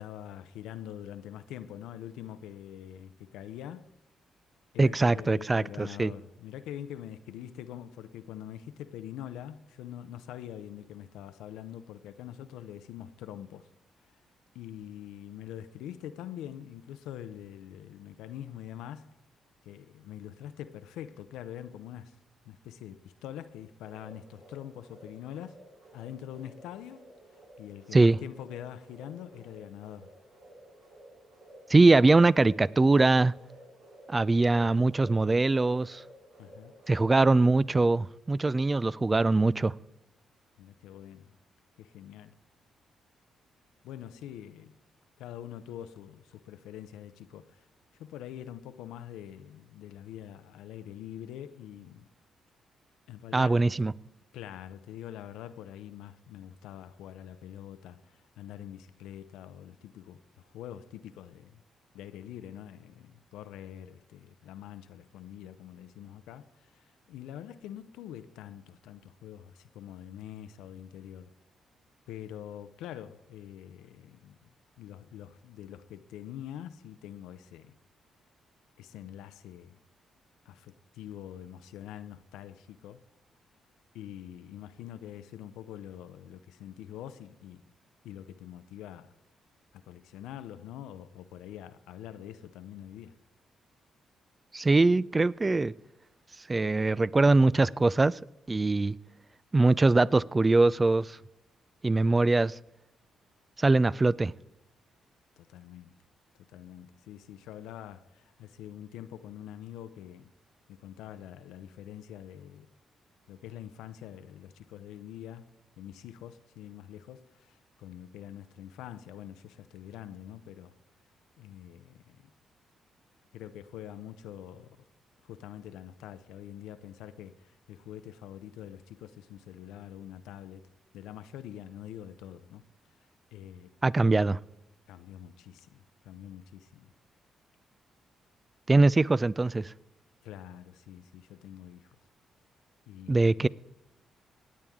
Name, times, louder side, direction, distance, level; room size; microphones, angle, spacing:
voice 1, 0.0-3.9 4.7-13.7 14.5-19.2 19.6-22.2 22.4-25.6 25.9-27.0 27.6-30.1 36.4-36.7 40.6-41.4 41.8-42.4 43.8-44.8 45.2-47.7 47.9-52.1 53.1-53.6 54.3-61.6 61.9-71.3 72.1-74.5 74.8-77.8 78.8-79.8 80.5-83.0 83.9-87.6 88.0-89.2 89.7-93.2 105.4-105.9 106.5-110.3 110.7-112.7 113.3-120.7 121.4-122.3 123.3-124.8 125.2-130.6 130.9-132.6 133.3-133.7 134.0-134.2 134.9-136.9 140.2-142.0 142.9-143.3, left 11 dB, 85° left, 0.5 m, -45 dB
voice 2, 4.8-6.1 27.9-28.2 31.7-33.3 34.1-36.0 36.9-39.7 53.3-53.9 94.5-95.7 96.5-98.2 98.5-98.9 99.5-101.2 101.8-102.5 103.6-104.3 133.8-134.4 138.7-139.7 143.1-143.5, right 3 dB, 30° right, 0.4 m, -22 dB
sound 1, 23.8-37.1, right 1 dB, 80° right, 2.6 m, -54 dB
18.5 x 8.5 x 3.6 m
supercardioid pair, 50°, 0 cm